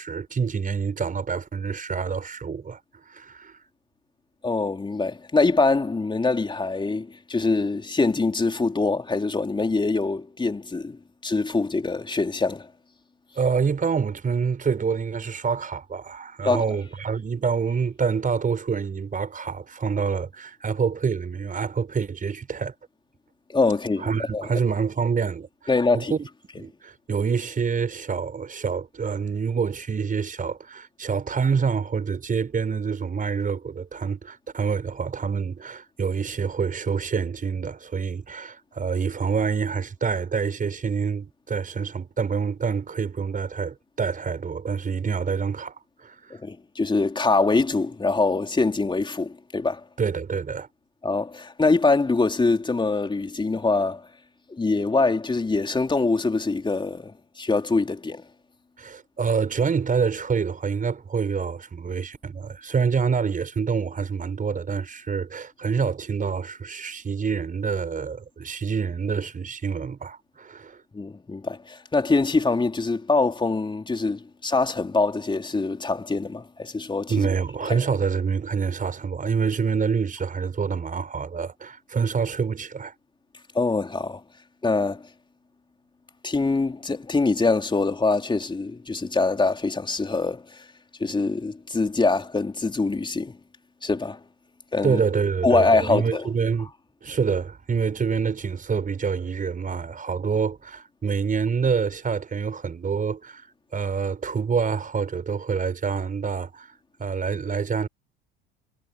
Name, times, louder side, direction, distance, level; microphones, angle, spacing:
voice 1, 0.0-2.8 3.1-3.6 13.4-22.7 24.0-26.3 26.6-46.4 50.0-50.7 58.8-70.8 77.1-82.9 94.8-96.7 97.0-106.7 107.0-107.9, right 6 dB, 25° right, 5.4 m, -27 dB
voice 2, 4.4-12.7 16.4-16.6 23.5-24.1 24.3-24.5 25.7-26.1 46.3-49.8 51.0-54.1 54.5-58.2 70.9-77.3 77.7-77.8 83.5-84.2 84.6-85.1 86.2-90.7 91.0-93.4 93.8-94.2 94.7-95.0 95.4-96.3, left 3 dB, 15° left, 3.5 m, -24 dB
figure-of-eight pair, 65°, 30 cm